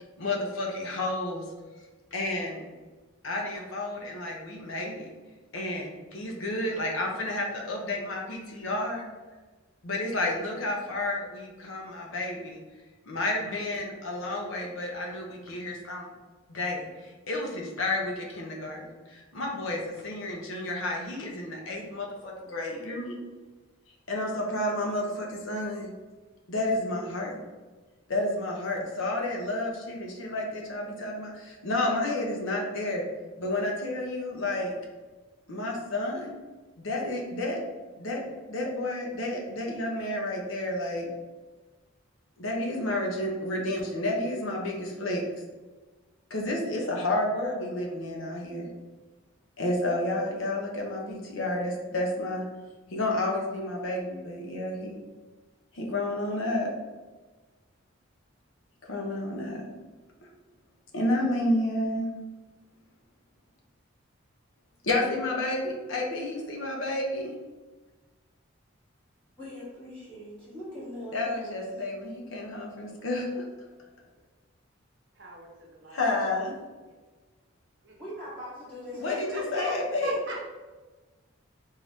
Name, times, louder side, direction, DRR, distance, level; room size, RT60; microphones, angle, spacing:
voice 1, 0.2-1.5 2.1-2.6 3.2-5.1 5.5-9.1 9.8-12.6 13.1-16.1 16.5-23.2 24.1-25.9 26.5-27.4 28.1-33.1 33.4-34.7 35.5-36.4 36.8-37.6 38.0-38.2 38.5-41.1 42.4-45.2 46.3-48.7 49.6-52.5 52.9-55.0 55.7-56.7 58.8-59.6 60.9-62.1 64.8-67.4 71.1-73.5 75.9-76.5 79.0-80.2, left 1 dB, 80° left, 0 dB, 0.8 m, -31 dB
voice 2, 69.4-71.7 78.0-79.7 80.3-80.4, left 1 dB, 5° left, -10 dB, 1.0 m, -41 dB
voice 3, 75.2-76.0 76.9-77.0 77.8-78.0 78.9-79.8 80.0-80.4, right 3 dB, 60° right, 0 dB, 0.8 m, -39 dB
3.8 x 2.7 x 3.5 m, 1.3 s
head